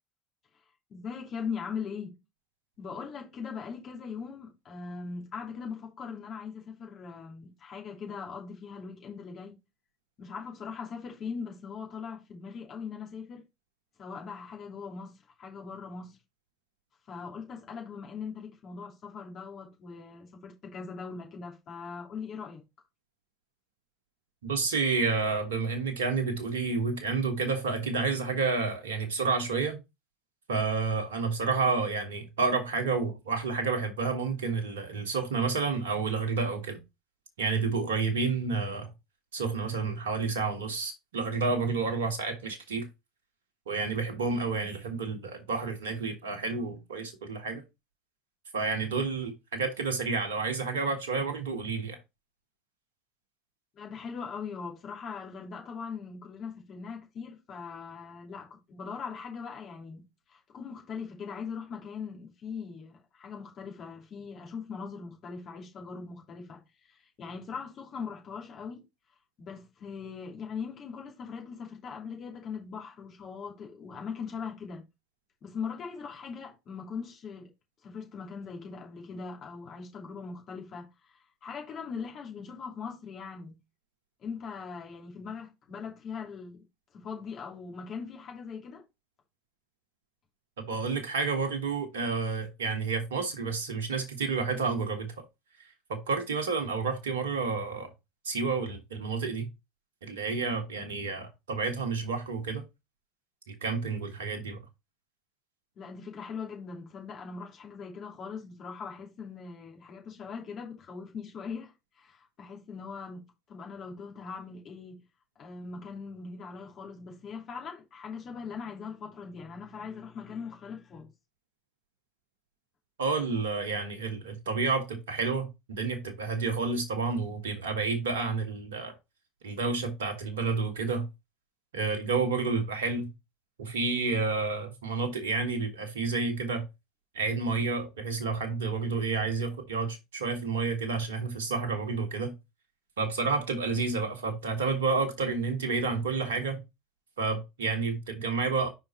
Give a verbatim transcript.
ازيك يا ابني عامل ايه؟ بقول لك كده بقالي كذا يوم آم، قاعده كده بفكر ان انا عايزه اسافر آم، حاجه كده اقضي فيها الويك اند اللي جاي. مش عارفه بصراحه اسافر فين، بس هو طالع في دماغي قوي ان انا اسافر، سواء بقى حاجه جوه مصر حاجه بره مصر. فقلت اسالك بما ان انت ليك في موضوع السفر دوت وسافرت كذا دوله كده، فقول لي ايه رايك؟ بصي، آه، بما انك يعني بتقولي ويك اند وكده فاكيد عايزه حاجه يعني بسرعه شويه. فانا بصراحه يعني اقرب حاجه واحلى حاجه بحبها ممكن ال- السخنه مثلا او الغردقه او كده. يعني بيبقوا قريبين. آه، سخنه مثلا حوالي ساعه ونص، الغردقه برضو اربع ساعات مش كتير. ويعني بحبهم قوي، يعني بحب ال- البحر هناك بيبقى حلو وكويس وكل حاجه. فيعني دول حاجات كده سريعه، لو عايزه حاجه ابعد شويه برضو قوليلي يعني. لا ده حلو قوي. هو بصراحه الغردقه طبعا كلنا سافرناها كتير، فلا كنت بدور على حاجه بقى يعني تكون مختلفه كده. عايزه اروح مكان فيه حاجه مختلفه، فيه اشوف مناظر مختلفه، اعيش تجارب مختلفه. يعني بصراحه السخنه ما رحتهاش قوي، بس يعني يمكن كل السفرات اللي سافرتها قبل كده كانت بحر وشواطئ واماكن شبه كده. بس المره دي عايزه اروح حاجه ما كنتش سافرت مكان زي كده قبل كده، او اعيش تجربه مختلفه، حاجه كده من اللي احنا مش بنشوفها في مصر يعني. انت يعني في دماغك بلد فيها الصفات دي او مكان فيه حاجة زي كده؟ طب أقول لك حاجة برضو، آه يعني هي في مصر بس مش ناس كتير راحتها أو جربتها. فكرتي مثلا أو رحتي مرة سيوة والمناطق دي، اللي هي يعني طبيعتها مش بحر وكده، الكامبينج والحاجات دي بقى. لا دي فكرة حلوة جدا. تصدق انا ما رحتش حاجة زي كده خالص بصراحة. بحس ان الحاجات الشبه كده بتخوفني شوية. بحس ان هو طب انا لو تهت هعمل ايه؟ آه، مكان جديد عليا خالص. بس هي فعلا حاجة شبه اللي انا عايزاها الفترة دي، يعني انا فعلا عايزة اروح مكان مختلف خالص. اه ال- يعني ال- الطبيعة بتبقى حلوة، الدنيا بتبقى هادية خالص طبعا، وبيبقى بعيد بقى عن ال- الدوشة بتاعت البلد وكده. آه، الجو برضه بيبقى حلو. وفي آه، في مناطق يعني بيبقى فيه زي كده عين مية، بحيث لو حد برضه إيه عايز ياخد- يقعد شوية في المية كده، عشان إحنا في الصحراء برضه وكده. فبصراحة بتبقى لذيذة بقى، فبتعتمد بقى أكتر إن أنت بعيدة عن كل حاجة. ف يعني بتتجمعي بقى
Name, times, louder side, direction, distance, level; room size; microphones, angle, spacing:
voice 1, 0.9-2.2 2.8-9.6 10.2-13.4 14.0-16.2 17.1-22.6 53.7-68.8 69.4-74.8 75.4-77.5 77.8-83.6 84.2-86.7 86.9-88.8 105.8-115.0 115.4-121.1, left 5 dB, 40° left, 2.8 m, -40 dB
voice 2, 24.4-29.8 30.5-36.8 37.4-38.9 39.3-42.9 43.7-47.6 48.5-52.0 90.6-95.1 95.9-97.9 98.2-99.5 100.0-102.6 103.5-104.6 123.0-128.9 129.4-131.1 131.7-133.1 133.6-136.6 137.1-142.4 143.0-146.6 147.2-148.7, right 4 dB, 75° right, 1.3 m, -30 dB
5.2 x 4.4 x 4.1 m
figure-of-eight pair, 75°, 0 cm